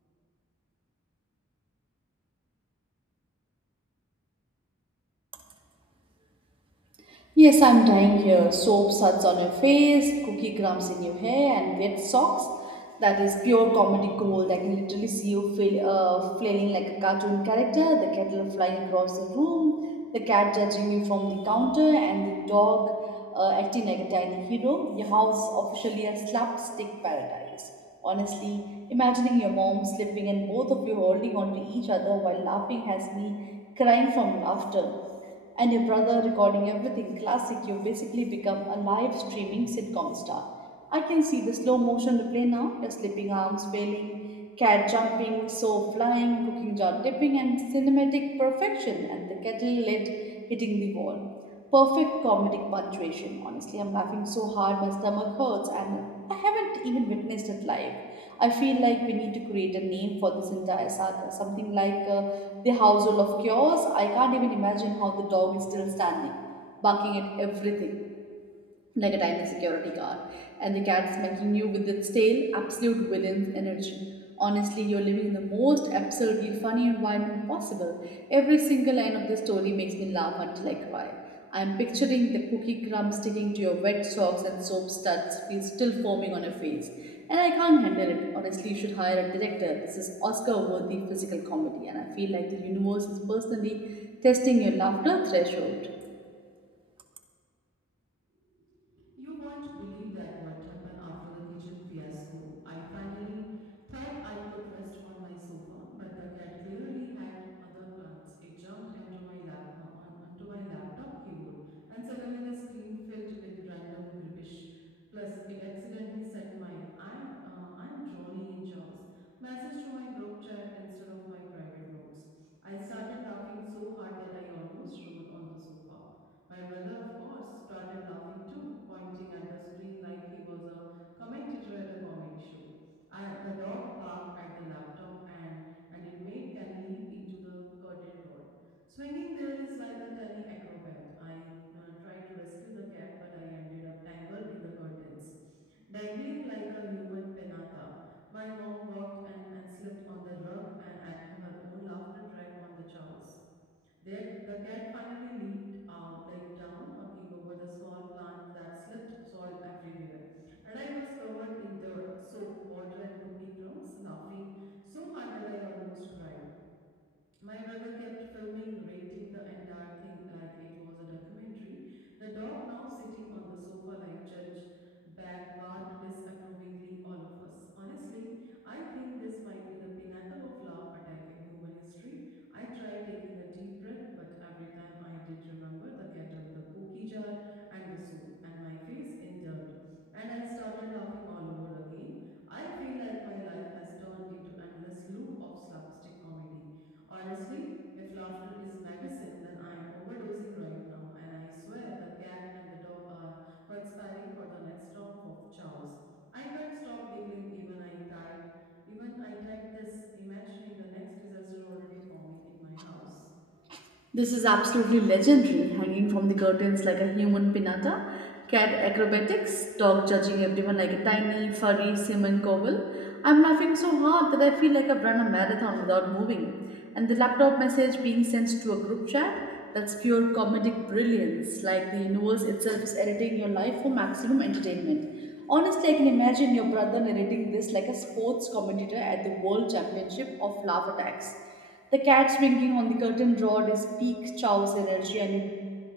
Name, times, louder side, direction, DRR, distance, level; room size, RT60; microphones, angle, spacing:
voice 1, 7.1-19.8 20.1-22.9 23.3-27.6 28.0-28.6 28.9-33.4 33.8-34.9 35.6-40.5 40.9-44.2 44.6-50.1 50.5-51.2 51.7-56.0 56.3-57.9 58.4-62.3 62.6-66.3 66.8-67.9 69.0-74.0 74.4-81.1 81.5-93.8 94.2-95.8 213.7-213.8 214.1-226.5 226.9-229.4 229.7-235.0 235.5-241.3 241.9-245.4, right 1 dB, 25° right, 3 dB, 1.3 m, -25 dB
voice 2, 98.5-111.6 111.9-114.9 115.1-122.2 122.6-126.0 126.5-130.8 131.2-132.7 133.1-135.6 135.9-138.4 138.9-145.2 145.7-147.9 148.3-153.3 154.0-155.6 155.9-160.2 160.5-166.4 167.4-174.6 175.0-177.5 177.8-182.2 182.5-189.6 190.1-192.2 192.5-196.6 196.9-197.7 197.9-205.9 206.3-208.3 208.9-209.9 210.1-213.2, equal, 75° right, -8 dB, 5.1 m, -44 dB
24.0 x 19.5 x 2.8 m, 2.1 s
head